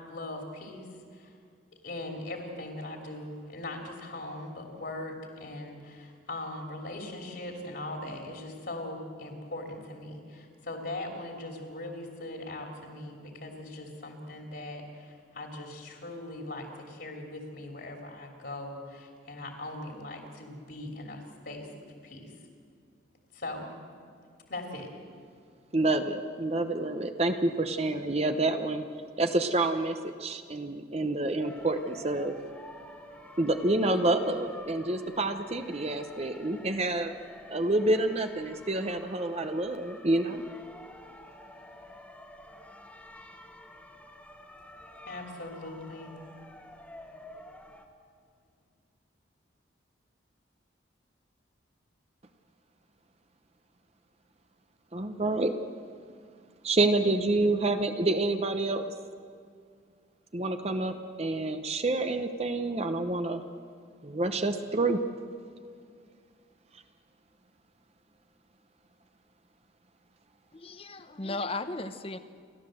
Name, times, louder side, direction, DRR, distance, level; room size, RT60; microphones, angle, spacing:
voice 1, 0.0-1.3 1.8-21.7 22.0-22.3 23.3-23.7 24.5-24.9 45.1-46.2, left 2 dB, 55° left, 2 dB, 3.1 m, -40 dB
voice 2, 25.7-28.9 29.2-32.4 33.4-37.1 37.5-40.4 54.9-55.5 56.6-58.9 60.3-63.4 64.0-65.0, right 2 dB, 30° right, 7 dB, 0.8 m, -28 dB
sound 1, 31.4-47.9, left 1 dB, 10° left, 1.3 m, -50 dB
voice 3, 70.5-72.2, left 2 dB, 30° left, 11 dB, 0.8 m, -35 dB
29.5 x 13.0 x 7.8 m, 2.2 s
head